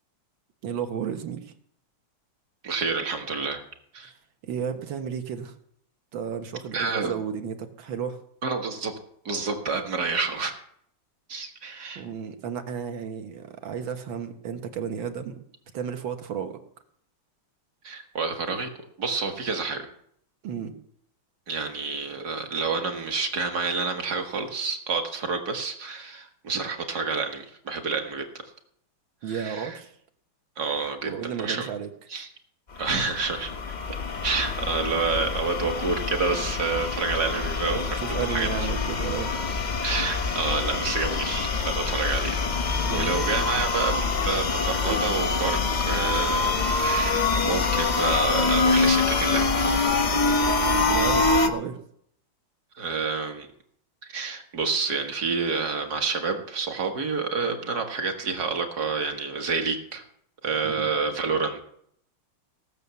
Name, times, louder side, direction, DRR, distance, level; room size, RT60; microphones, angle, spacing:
voice 1, 0.6-1.5 4.4-5.6 6.1-8.2 12.0-15.4 15.7-16.6 20.4-20.7 29.2-29.9 31.0-31.9 37.7-39.3 42.9-43.2 50.8-51.8 60.6-60.9, right 7 dB, 70° right, 7 dB, 2.0 m, -33 dB
voice 2, 2.6-3.6 3.9-4.1 6.7-7.1 8.4-8.9 9.3-10.5 11.3-12.0 17.8-18.7 19.0-19.9 21.5-28.4 29.3-29.8 30.6-31.7 32.1-32.3 32.8-33.5 34.2-38.5 39.8-42.5 42.9-49.7 52.8-53.5 54.0-60.0 60.4-61.6, right 4 dB, 50° right, 4 dB, 2.1 m, -28 dB
sound 1, 32.8-51.5, left 4 dB, 45° left, 0.5 m, -25 dB
17.5 x 7.0 x 6.9 m, 0.67 s
omnidirectional pair, 2.2 m